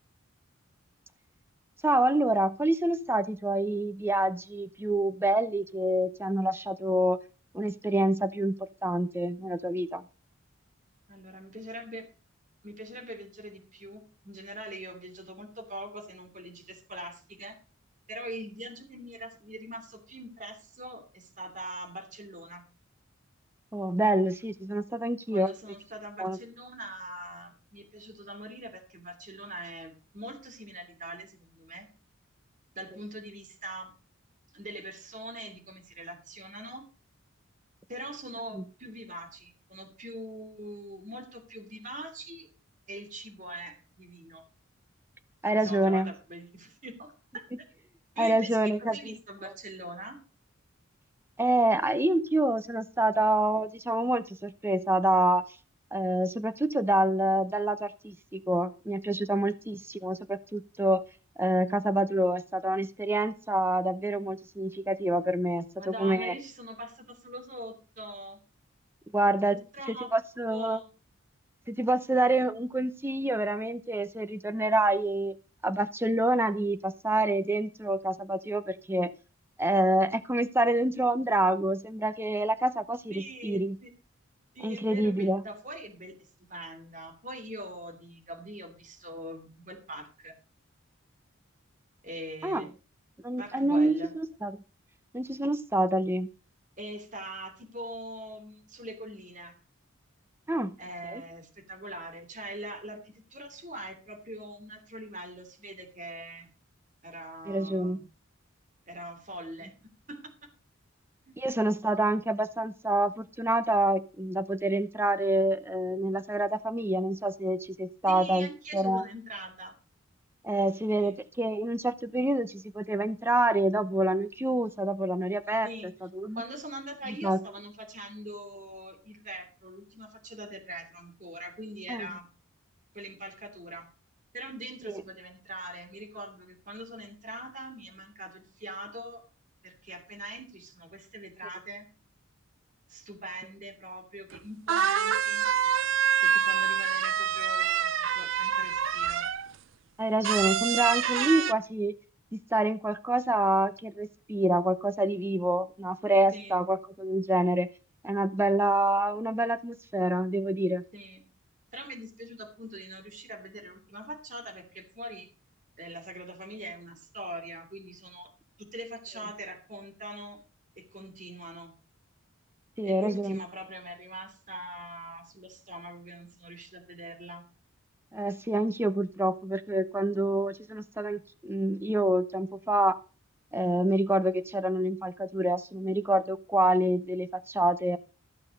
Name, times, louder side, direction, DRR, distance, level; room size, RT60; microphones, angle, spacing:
voice 1, 1.8-7.2 7.5-10.0 23.7-25.5 26.2-26.4 38.5-38.6 45.4-46.1 48.2-49.1 51.4-55.4 55.9-61.0 61.4-66.3 69.1-69.6 70.1-70.8 71.7-75.4 75.6-79.1 79.6-83.8 84.6-85.4 92.4-92.6 93.2-94.6 95.1-96.3 100.5-100.7 101.1-101.2 107.5-108.0 111.4-119.0 120.4-125.7 126.1-126.4 127.2-127.4 131.9-132.1 150.0-152.0 152.3-157.7 158.0-160.8 172.8-173.4 178.1-183.0 183.5-188.0, right 1 dB, 10° right, 11 dB, 0.7 m, -27 dB
voice 2, 11.1-12.1 12.6-17.5 18.1-22.6 25.3-31.9 32.7-33.9 34.5-36.8 37.9-42.5 42.9-44.4 45.5-47.1 48.1-50.2 65.8-68.4 69.5-70.1 70.5-70.9 83.1-83.9 84.5-90.3 92.0-92.7 93.4-94.1 96.8-99.5 100.8-106.5 107.0-108.0 108.9-109.8 110.1-110.2 111.3-111.4 118.1-119.7 121.0-121.2 125.6-125.9 126.3-132.3 132.9-133.9 134.3-139.2 139.6-141.8 142.9-145.5 146.2-149.3 156.3-156.6 160.9-161.2 161.7-165.3 165.8-168.3 168.6-170.4 170.8-171.7 172.8-177.4, right 1 dB, 35° right, 3 dB, 3.0 m, -42 dB
sound 1, 144.3-144.4 144.7-149.5 150.2-151.5, right 9 dB, 65° right, 0.5 m, -26 dB
14.0 x 6.1 x 6.5 m, 0.35 s
head